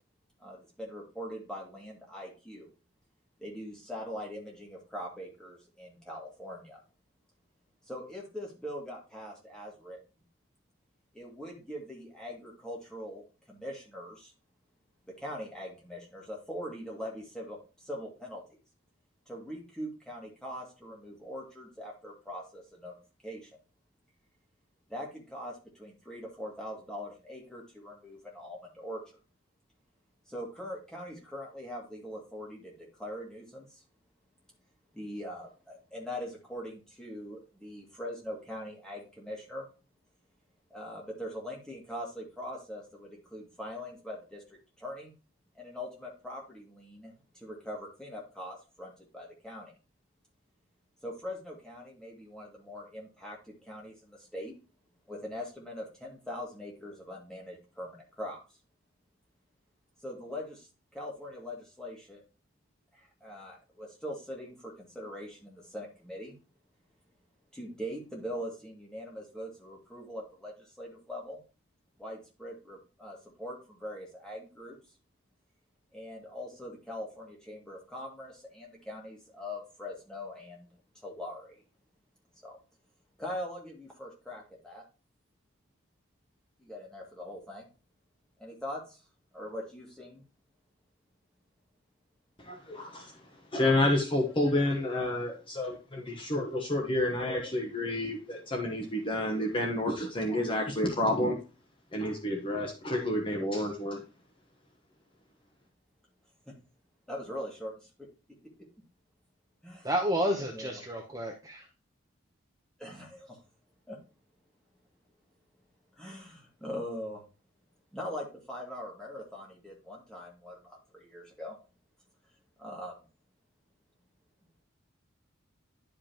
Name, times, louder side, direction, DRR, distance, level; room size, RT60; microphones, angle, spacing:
voice 1, 0.4-2.7 3.4-6.8 7.9-10.0 11.1-14.3 15.2-18.4 19.3-22.9 23.2-23.5 24.9-29.0 30.3-33.8 34.9-39.7 40.7-44.4 44.8-45.1 45.5-49.7 51.0-54.5 55.1-58.4 60.0-62.2 62.9-66.3 67.5-71.4 72.0-74.8 75.9-80.7 81.0-81.6 82.4-82.6 83.2-84.8 86.6-87.7 88.4-89.0 89.3-90.2 92.9-93.1 106.5-106.6 107.1-107.9 109.6-109.9 110.4-110.8 112.8-113.4 113.9-114.0 116.0-117.2 117.9-121.6 122.6-122.9, equal, 5° left, -2 dB, 2.2 m, -42 dB
voice 2, 92.4-93.2 93.5-101.4 101.9-104.0, left 1 dB, 25° left, 1 dB, 1.0 m, -29 dB
voice 3, 109.8-111.6, equal, 15° right, 2 dB, 0.8 m, -30 dB
10.5 x 5.1 x 2.9 m, 0.32 s
head